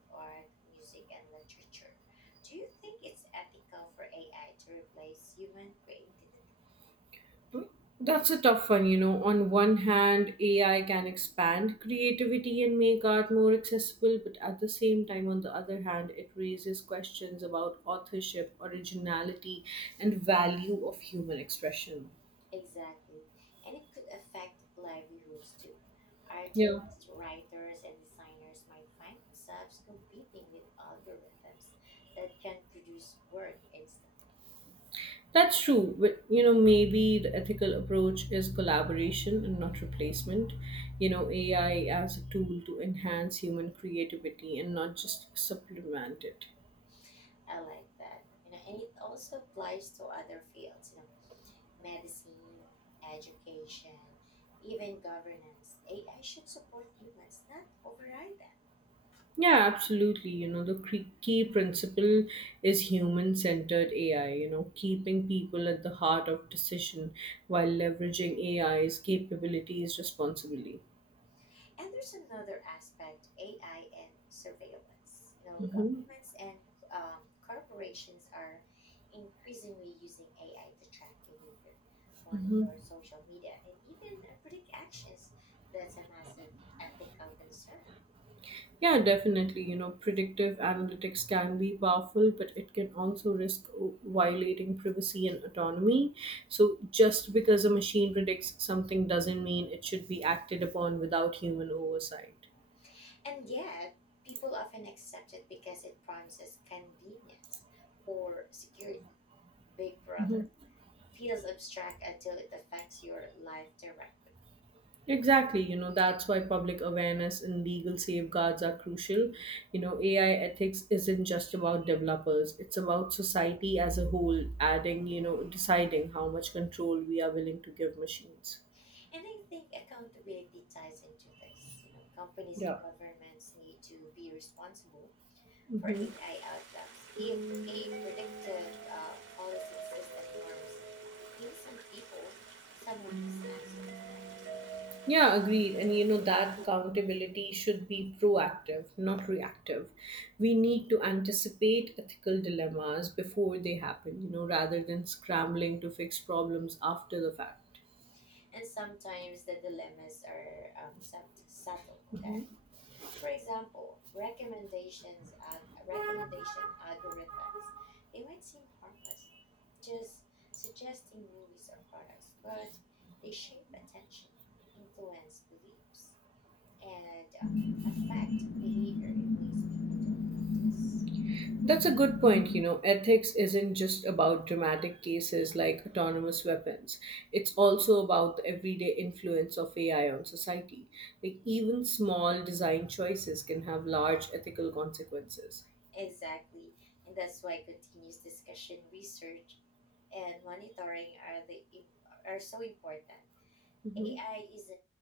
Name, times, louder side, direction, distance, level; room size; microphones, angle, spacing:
voice 1, 0.1-0.4 0.7-0.8 1.1-1.4 2.5-2.9 3.3-3.4 3.7-6.0 22.5-23.2 23.6-23.8 24.1-24.5 24.8-25.4 25.6-25.7 26.3-26.8 27.1-27.9 28.2-29.1 29.5-31.2 31.4-31.5 32.2-32.6 32.9-33.8 47.5-48.2 48.5-50.7 51.8-52.0 52.3-52.6 53.0-54.0 54.6-55.5 55.9-56.3 56.7-57.2 57.5-57.6 58.0-58.3 71.8-74.8 75.4-75.8 76.1-76.6 76.9-77.2 77.5-78.6 79.1-80.7 81.4-81.5 82.3-83.0 83.3-83.5 84.0-84.2 84.5-85.2 85.7-86.5 86.8-86.9 87.2-87.8 102.9-103.9 104.3-104.9 105.7-105.8 106.1-106.3 106.7-107.1 108.1-108.4 108.8-109.0 109.8-110.3 111.2-113.9 128.9-129.6 129.9-130.4 130.7-131.1 132.2-135.1 135.8-136.9 137.2-137.4 137.7-139.8 140.4-140.7 141.4-142.3 142.9-143.1 143.5-143.6 144.1-144.2 158.5-161.2 161.7-161.8 162.2-162.4 163.2-167.2 168.1-168.4 168.8-168.9 169.8-170.0 170.8-171.5 171.9-172.0 172.4-172.7 173.2-173.5 173.9-174.2 174.8-175.3 176.8-177.4 178.1-178.2 178.7-179.5 179.9-180.0 195.9-196.7 197.1-198.1 198.5-199.4 200.1-201.6 202.2-203.0 204.0-204.7, left 1 dB, 30° left, 0.9 m, -45 dB
voice 2, 8.0-22.1 26.6-26.9 34.9-46.3 59.4-70.8 75.6-76.0 82.3-82.7 86.7-86.8 87.9-88.0 88.4-102.3 110.2-110.5 115.1-128.6 131.6-131.7 132.6-132.8 135.7-136.1 145.1-157.5 162.1-162.5 163.0-163.2 165.9-166.7 167.0-167.9 181.3-195.6 203.8-204.2, right 2 dB, 30° right, 0.4 m, -30 dB
sound 1, 36.6-42.5, left 2 dB, 85° left, 0.8 m, -40 dB
sound 2, 135.9-146.7, right 4 dB, 80° right, 0.7 m, -45 dB
sound 3, 177.4-182.7, left 4 dB, 60° left, 0.3 m, -34 dB
2.9 x 2.9 x 2.6 m
head